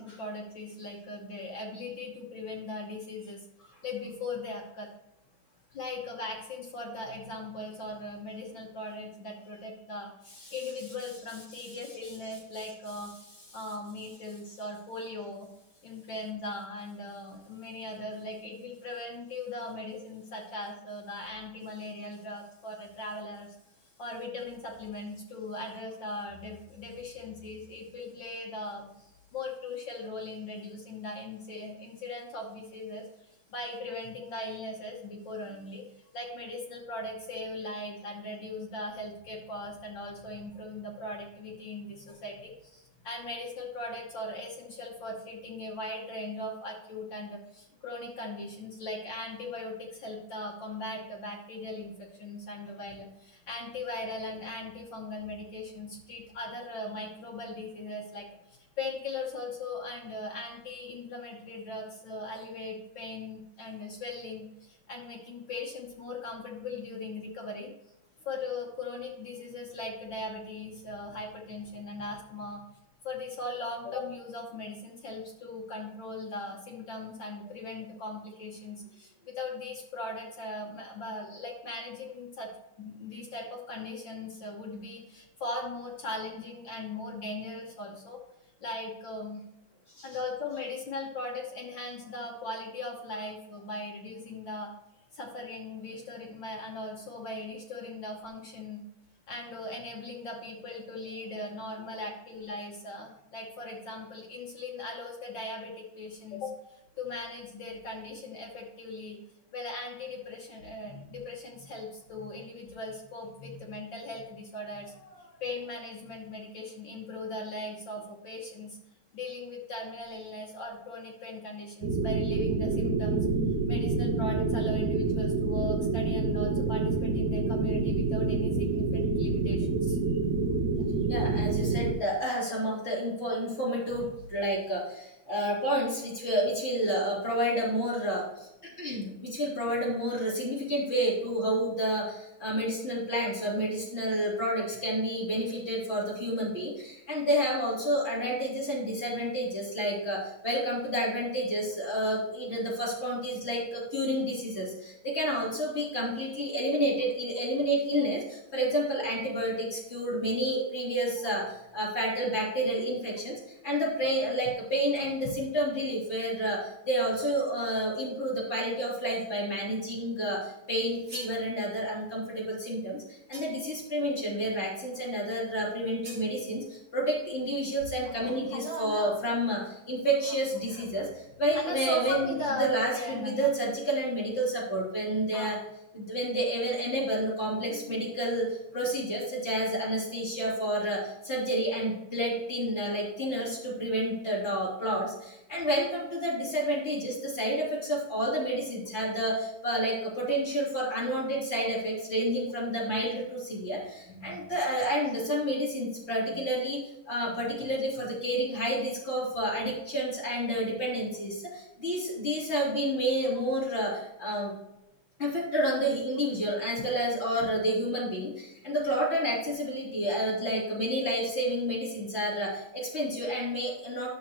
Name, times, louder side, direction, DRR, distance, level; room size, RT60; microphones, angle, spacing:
voice 1, 0.0-3.4 3.8-4.9 5.7-13.1 13.5-15.5 15.8-23.5 24.0-35.8 36.1-67.7 68.2-72.7 73.0-82.5 82.8-88.2 88.6-89.4 90.0-94.7 95.1-98.8 99.3-109.2 109.5-114.9 115.4-118.8 119.1-123.3 123.7-130.0 178.0-179.2 180.7-181.1 181.5-183.5 185.3-185.5 187.5-188.1 193.2-193.3 203.6-203.7 204.1-204.5 206.3-206.4 207.3-207.4 209.6-209.7 210.6-210.7 216.8-216.9, left 2 dB, 70° left, -1 dB, 1.1 m, -39 dB
sound 1, 121.8-131.9, right 3 dB, 75° right, 2.8 m, -27 dB
voice 2, 131.1-185.6 185.9-214.5 215.2-224.1, equal, 20° left, -6 dB, 3.2 m, -30 dB
sound 2, 170.8-171.4 173.3-173.8 176.0-176.3, right 2 dB, 35° right, 2.9 m, -45 dB
11.5 x 6.4 x 3.0 m, 0.90 s
omnidirectional pair, 3.6 m